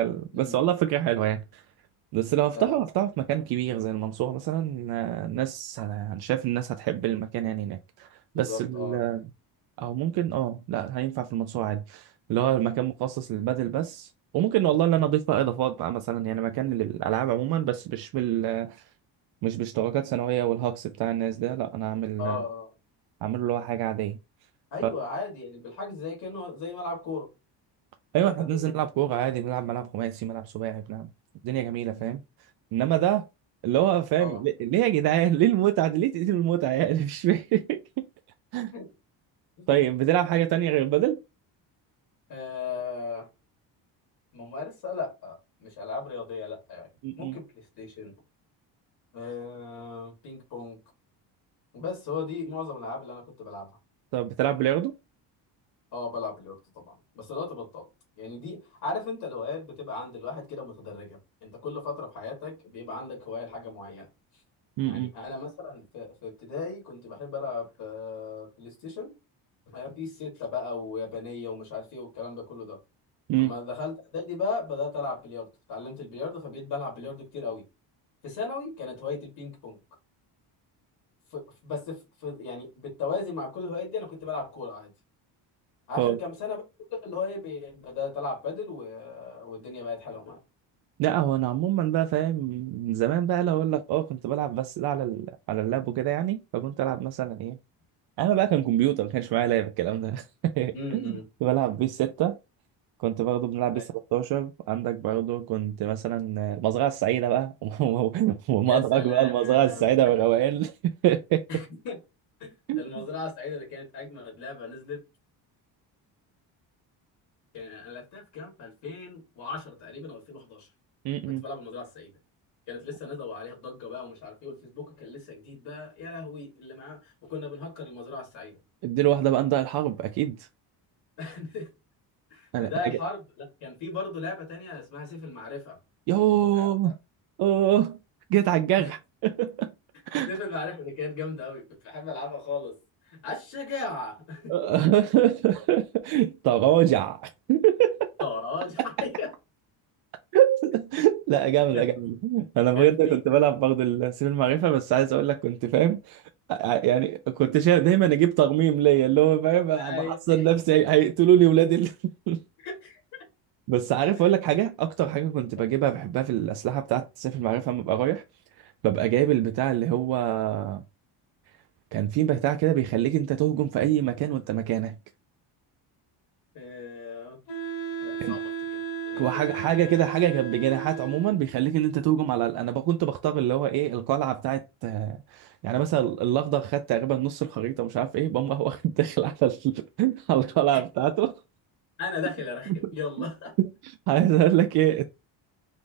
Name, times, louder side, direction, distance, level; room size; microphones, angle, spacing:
voice 1, 0.0-1.6 2.1-8.1 8.3-9.2 9.8-18.8 19.4-22.4 23.2-24.2 24.8-24.9 28.1-31.1 31.4-32.2 32.7-33.3 33.6-38.1 38.5-38.7 39.7-41.2 47.0-47.4 54.1-55.0 64.8-65.1 73.3-73.5 86.0-86.2 91.0-97.6 98.2-102.4 103.0-111.5 112.7-113.0 121.0-121.5 128.8-130.5 132.5-132.9 136.1-136.9 137.4-138.0 138.3-139.7 140.1-140.3 144.5-148.1 150.3-156.2 156.5-162.4 163.7-168.2 168.6-170.8 171.9-175.0 178.2-178.4 179.2-191.3 192.7-192.8 193.6-195.1, right 13 dB, 60° right, 0.5 m, -25 dB
voice 2, 8.3-9.0 22.2-22.7 24.7-27.3 28.2-28.8 31.9-32.2 34.2-34.4 38.7-38.9 39.6-39.7 42.3-43.3 44.3-46.9 47.2-48.1 49.1-50.8 51.7-53.7 55.9-57.9 58.2-64.1 64.8-69.1 69.7-72.8 73.4-77.6 78.2-79.8 81.3-84.9 85.9-86.6 86.9-90.4 100.7-101.2 101.5-101.6 103.7-103.9 108.6-109.9 111.5-112.0 112.4-115.0 117.5-120.7 121.3-122.1 122.7-128.6 131.2-131.7 132.3-135.8 136.5-136.9 138.8-138.9 140.3-142.8 143.0-144.7 148.2-149.3 151.7-151.9 152.7-153.4 159.8-160.4 162.6-163.2 164.1-164.2 165.6-165.7 176.5-177.4 178.0-179.7 190.7-190.8 192.0-193.5, left 4 dB, 65° left, 2.6 m, -36 dB
Wind instrument woodwind instrument, 177.5-181.6, right 7 dB, 85° left, 2.5 m, -34 dB
5.3 x 2.4 x 3.9 m
cardioid pair, 165°, 44 cm